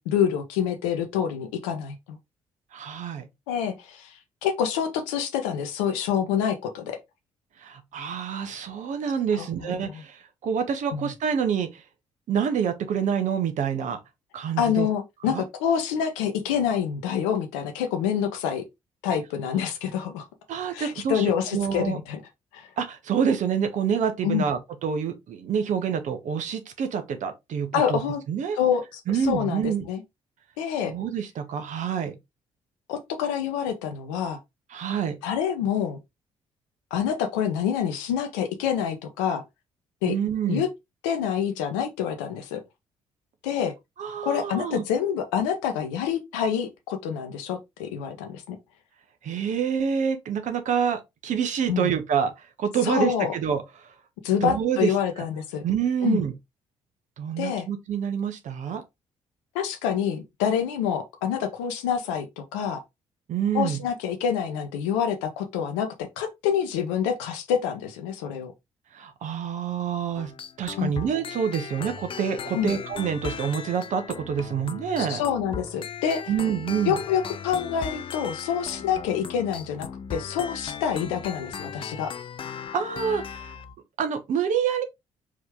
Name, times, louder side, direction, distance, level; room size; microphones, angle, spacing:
voice 1, 0.0-2.2 3.5-4.1 4.4-7.0 9.3-9.9 10.9-11.1 14.6-18.6 19.0-20.2 20.7-22.2 22.5-22.7 24.2-24.4 27.7-28.2 28.6-30.0 30.6-30.9 32.9-34.4 35.2-36.0 36.9-39.4 40.0-40.1 40.5-40.7 41.0-42.6 43.4-43.7 44.2-48.6 51.7-51.9 52.8-53.3 54.2-55.6 56.0-56.2 57.4-57.7 59.5-62.8 63.5-65.9 66.2-68.5 70.8-71.0 72.5-72.7 75.1-76.2 76.8-82.1, left 8 dB, 70° left, 0.7 m, -27 dB
voice 2, 2.7-3.2 7.6-11.8 12.3-14.0 14.3-14.9 15.2-15.4 20.5-22.0 22.8-28.0 28.3-28.6 29.1-29.8 30.9-32.2 34.7-35.2 40.0-40.6 44.0-44.8 49.2-52.3 52.6-53.6 54.4-54.9 55.6-56.3 57.2-58.8 63.3-63.8 68.9-70.3 70.6-75.2 76.3-77.0 82.7-83.5 84.0-84.8, right 7 dB, 50° right, 1.1 m, -27 dB
sound 1, 70.2-83.7, left 7 dB, 35° left, 0.5 m, -37 dB
4.8 x 3.1 x 3.5 m
figure-of-eight pair, 45°, 16 cm